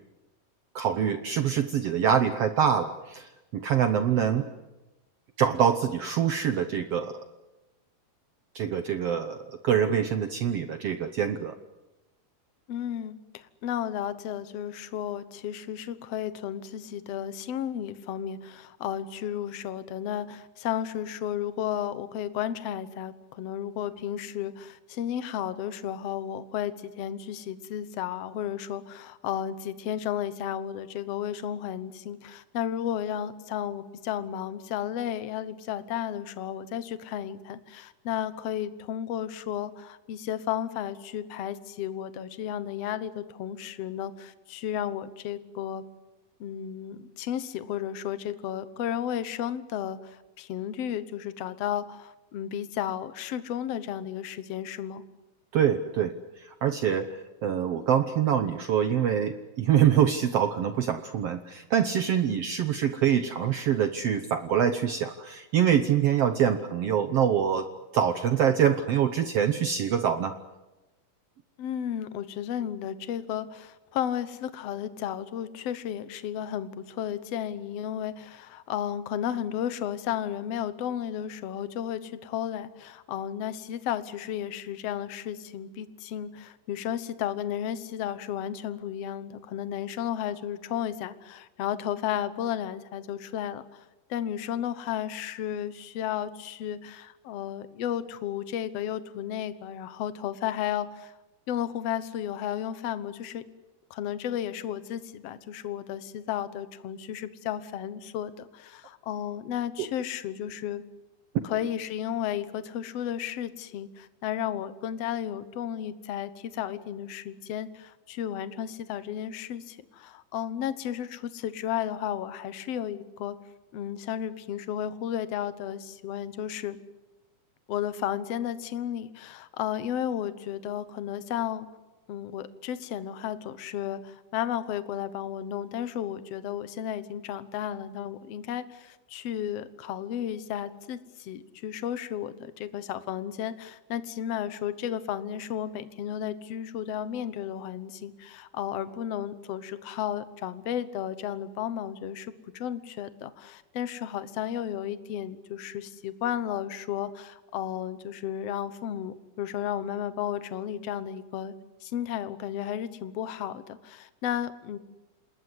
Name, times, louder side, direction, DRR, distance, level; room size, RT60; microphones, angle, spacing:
voice 1, 0.7-4.5 5.4-7.1 8.5-11.5 55.5-57.1 57.4-67.7 67.9-70.4 109.8-109.9, right 8 dB, 80° right, 9 dB, 1.3 m, -25 dB
voice 2, 12.7-45.8 46.4-55.0 71.6-93.8 94.1-101.1 101.5-103.4 103.9-110.8 111.4-123.4 123.7-126.8 127.7-131.7 132.1-161.5 161.8-164.8, left 10 dB, 65° left, 13 dB, 1.7 m, -33 dB
28.0 x 20.5 x 8.0 m, 1.1 s
omnidirectional pair, 4.1 m